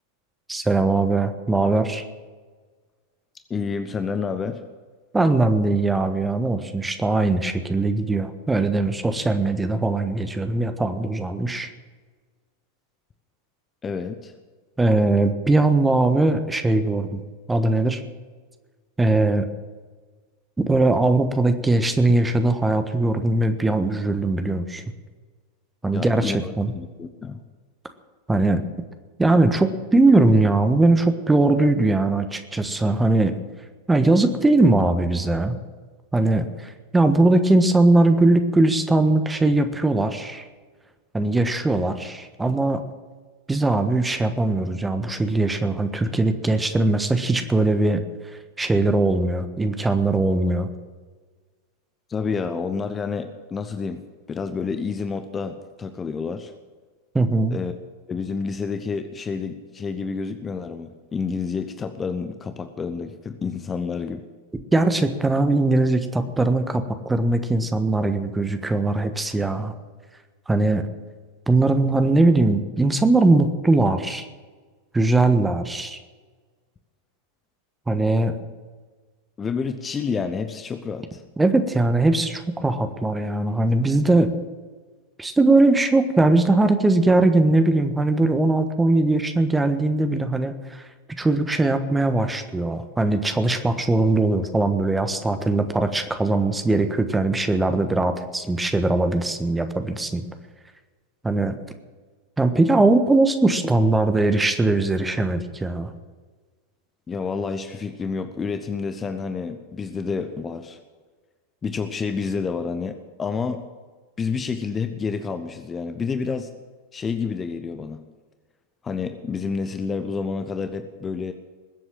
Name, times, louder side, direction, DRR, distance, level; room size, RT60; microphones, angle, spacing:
voice 1, 0.5-2.0 5.1-11.7 14.8-17.2 17.5-18.0 19.0-19.5 20.6-24.8 25.8-26.7 28.3-28.6 29.2-33.3 33.9-35.6 36.1-40.4 41.1-42.8 43.5-48.0 48.6-50.7 57.1-57.6 64.7-69.7 70.5-70.8 71.5-74.2 74.9-76.0 77.9-78.3 81.4-84.3 85.2-90.8 91.2-100.3 101.2-101.5 102.4-105.9, right 2 dB, 10° right, 8 dB, 1.4 m, -20 dB
voice 2, 3.5-4.6 13.8-14.3 25.9-27.4 52.1-54.0 54.3-56.5 57.5-57.7 58.1-64.2 79.4-81.2 107.1-110.8 111.6-113.6 114.2-116.5 116.9-118.0 118.8-121.3, left 5 dB, 20° left, 9 dB, 1.0 m, -29 dB
21.0 x 7.9 x 7.5 m, 1.4 s
figure-of-eight pair, 90°, 0 cm